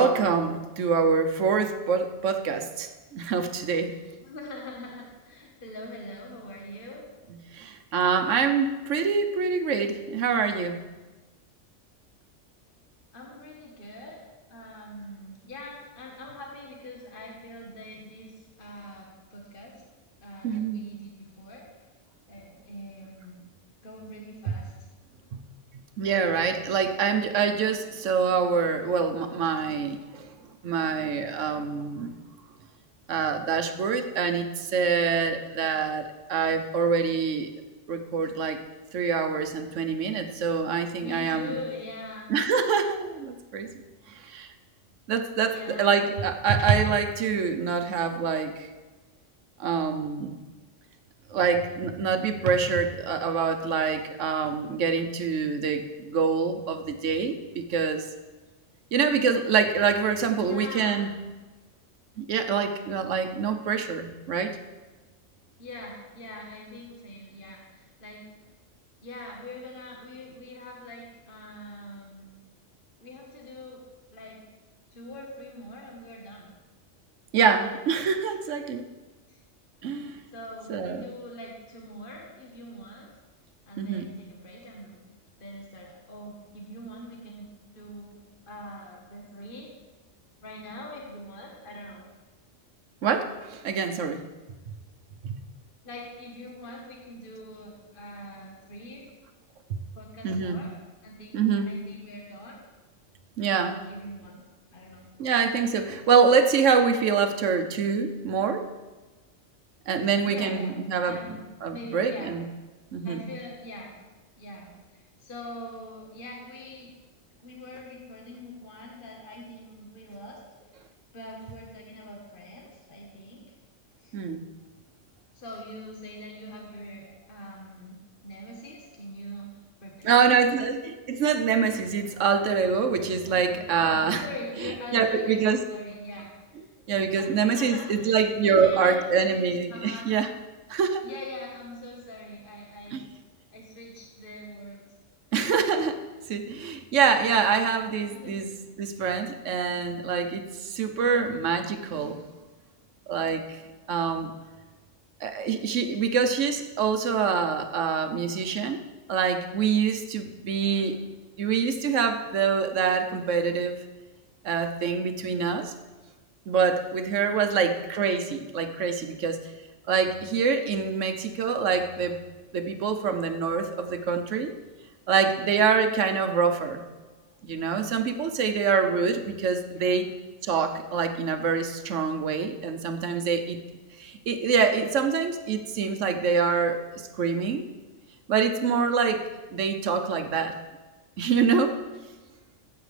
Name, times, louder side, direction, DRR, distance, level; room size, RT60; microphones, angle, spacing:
voice 1, 0.0-3.9 7.5-10.8 20.4-20.8 24.5-24.6 25.3-25.4 26.0-30.3 30.6-32.1 33.1-37.5 37.9-38.6 38.9-41.6 42.3-43.7 44.2-44.5 45.1-48.7 49.6-50.4 51.3-58.0 58.9-61.1 62.2-64.6 77.3-78.9 79.8-80.2 80.7-81.0 83.8-84.1 93.0-94.2 95.2-95.4 99.7-99.8 100.2-100.6 101.3-101.8 103.4-103.8 105.2-108.6 109.9-111.2 111.6-112.5 112.9-113.2 124.1-124.4 130.0-134.2 134.9-135.6 136.9-140.3 140.7-141.0 142.9-143.0 145.3-146.0 146.3-152.2 153.1-153.4 153.9-154.3 155.2-158.8 159.1-161.0 161.4-163.7 164.4-165.7 166.5-169.4 169.9-172.2 172.5-174.5 175.1-176.8 177.4-180.1 180.4-183.6 184.0-187.6 188.3-189.2 189.5-190.6 191.2-191.8, right 6 dB, 80° right, 7 dB, 1.1 m, -25 dB
voice 2, 4.2-7.0 13.1-14.2 14.5-19.8 20.2-21.6 22.3-23.5 23.8-24.7 40.9-42.3 45.5-46.1 60.3-61.1 65.6-68.2 69.0-72.3 73.0-73.8 74.1-74.4 74.9-76.5 79.3-79.4 80.3-83.1 83.7-85.0 85.4-87.5 87.7-89.7 90.4-92.1 95.8-99.0 99.9-100.7 101.0-102.6 103.9-104.4 104.7-105.0 110.2-110.7 111.0-111.4 111.7-112.3 113.0-113.9 114.4-116.9 117.4-120.4 121.1-123.4 124.0-124.2 125.3-128.0 128.2-129.5 129.8-130.6 133.7-136.6 137.2-140.1 141.0-143.0 143.5-144.8 148.1-148.4 160.5-160.9 167.4-167.7 179.7-180.0, left 1 dB, 45° left, -1 dB, 1.5 m, -42 dB
14.0 x 8.1 x 3.3 m, 1.3 s
omnidirectional pair, 1.3 m